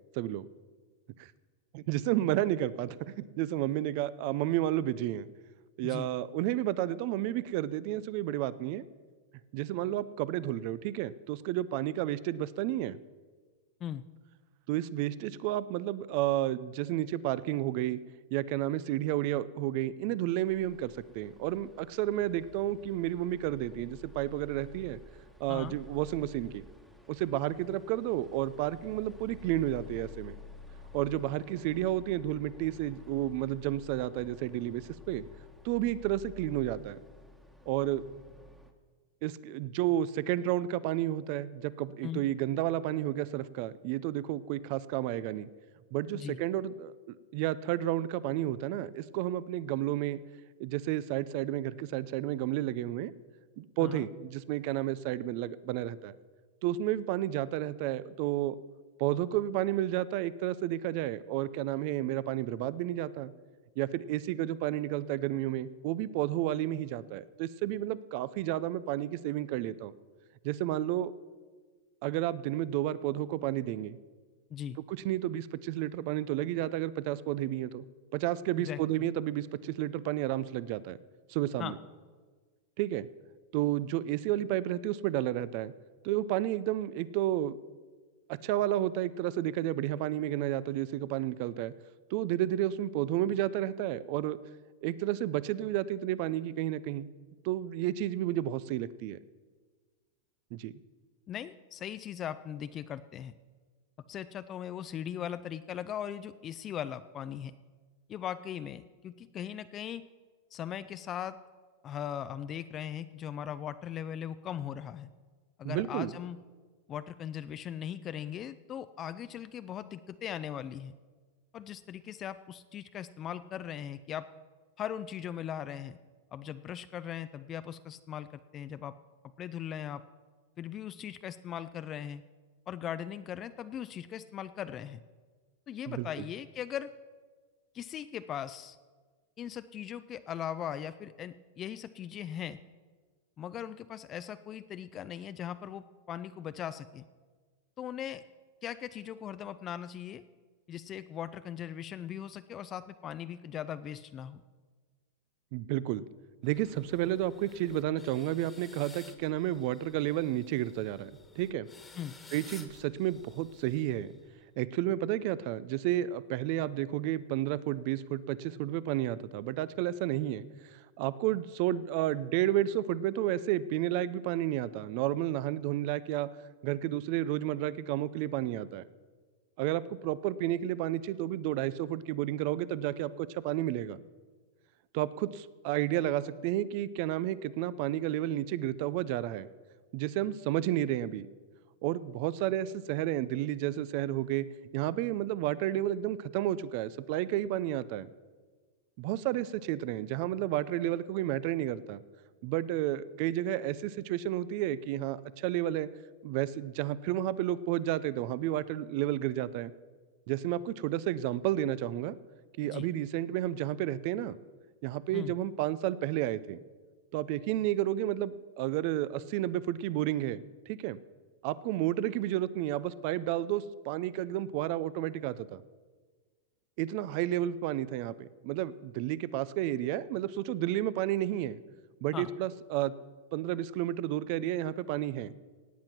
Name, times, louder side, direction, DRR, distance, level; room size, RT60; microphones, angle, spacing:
voice 1, 0.1-0.4 1.2-1.3 1.7-5.3 5.8-8.8 9.5-13.0 14.7-18.0 18.3-25.0 25.4-26.6 27.1-30.4 30.9-35.2 35.6-37.0 37.7-38.0 39.2-45.5 45.9-50.2 50.6-53.1 53.6-56.1 56.6-58.6 59.0-63.3 63.8-69.9 70.4-71.1 72.0-74.0 74.9-77.8 78.1-81.0 81.3-81.7 82.8-83.1 83.5-85.7 86.0-87.6 88.3-91.7 92.1-94.4 94.8-97.1 97.4-99.2 100.5-100.7 115.6-116.1 135.9-136.1 155.5-156.0 156.4-161.1 161.4-161.7 162.3-164.1 164.6-170.4 170.7-176.3 176.6-178.9 179.6-184.0 184.9-189.5 189.9-191.3 191.8-194.5 194.7-198.1 199.0-202.0 202.4-205.9 206.2-209.7 210.3-212.1 212.6-214.4 214.8-216.6 217.1-221.0 221.4-225.6 226.8-231.6 232.0-232.9 233.3-235.3, right 13 dB, 55° right, 18 dB, 0.5 m, -31 dB
sound 1, 20.4-38.7, left 1 dB, 5° right, 1.4 m, -52 dB
voice 2, 101.3-103.3 104.1-107.6 108.1-110.0 110.5-111.4 111.8-115.1 115.6-116.4 116.9-120.9 121.5-124.3 124.8-126.0 126.3-128.9 129.4-130.0 130.6-132.2 132.7-135.0 135.7-136.9 137.7-138.8 139.4-142.6 143.4-147.1 147.8-148.2 148.6-150.2 150.7-154.4 161.9-162.2 212.6-212.9 215.1-215.3 232.1-232.3, left 10 dB, 30° left, 12 dB, 0.5 m, -39 dB
sound 2, 156.4-164.4, left 3 dB, 10° left, 1.5 m, -55 dB
16.5 x 9.0 x 6.0 m, 1.5 s
hypercardioid pair, 130°, 0 cm